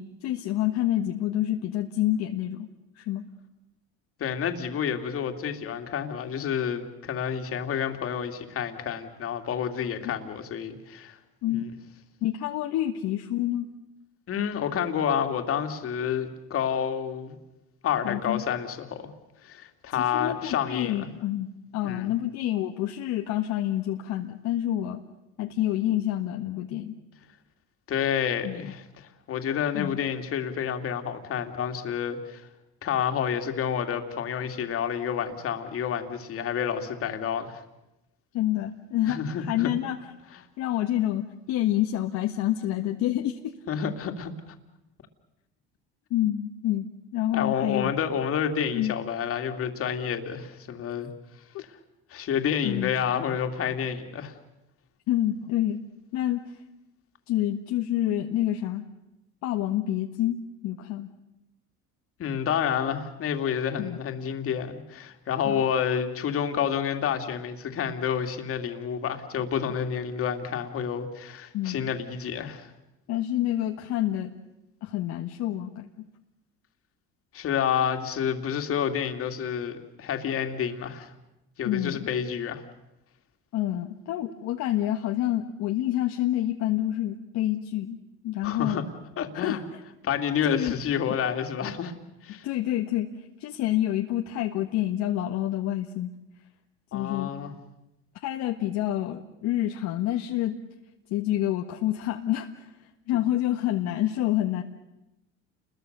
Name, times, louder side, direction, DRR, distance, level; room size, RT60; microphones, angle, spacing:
voice 1, 0.0-2.7 3.0-3.2 11.4-11.7 12.2-13.7 18.0-18.4 20.0-21.5 21.7-25.0 25.4-27.0 28.4-28.7 29.7-30.0 38.3-40.0 40.6-43.5 46.1-46.8 47.1-47.9 48.7-48.9 52.6-53.2 55.1-55.8 56.1-56.4 57.3-58.8 59.4-60.4 60.6-61.1 63.8-64.0 65.4-65.6 71.5-71.9 73.1-74.3 74.8-75.9 81.6-82.1 83.5-88.0 88.2-88.8 89.3-89.8 90.4-90.7 92.3-93.1 93.4-96.1 96.9-97.3 98.2-100.6 101.1-102.7 103.1-104.6, left 13 dB, 65° left, 3 dB, 1.5 m, -28 dB
voice 2, 4.2-11.2 11.5-11.7 14.3-17.4 17.8-19.1 19.4-21.1 21.8-22.1 27.9-32.5 32.8-37.6 39.1-39.7 40.3-40.4 43.7-44.3 47.3-51.1 51.6-51.7 52.1-54.3 62.2-72.7 77.3-81.1 81.6-82.6 88.4-88.8 89.2-89.6 90.0-91.9 92.2-92.5 96.9-97.5 103.1-103.2, left 8 dB, 50° left, 6 dB, 2.7 m, -29 dB
30.0 x 21.5 x 6.8 m, 0.94 s
cardioid pair, 115°, 30 cm